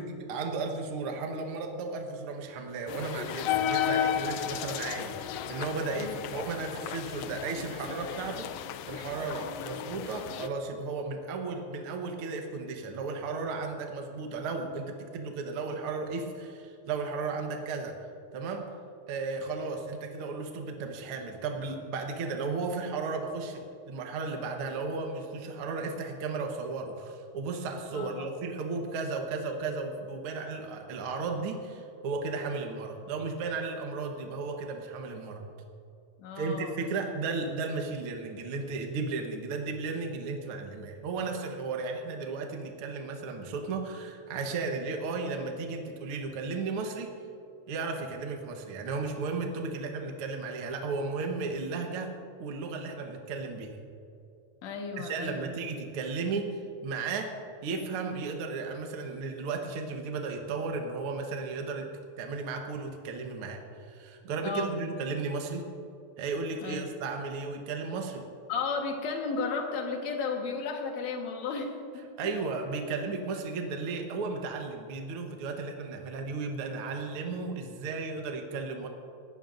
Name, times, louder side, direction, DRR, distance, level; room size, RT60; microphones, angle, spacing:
voice 1, 0.0-18.0 18.3-18.7 19.1-35.4 36.4-47.1 47.7-52.1 52.4-53.8 55.0-57.3 57.6-65.7 66.2-68.2 72.2-78.9, right 4 dB, 55° right, 2 dB, 1.8 m, -34 dB
sound 1, 2.9-10.5, left 10 dB, 85° left, 1.4 m, -34 dB
voice 2, 27.9-28.3 36.2-36.7 54.6-55.5 64.4-64.7 66.6-66.8 68.5-72.3, left 4 dB, 65° left, 2 dB, 2.6 m, -34 dB
20.0 x 16.0 x 2.6 m, 2.6 s
omnidirectional pair, 3.4 m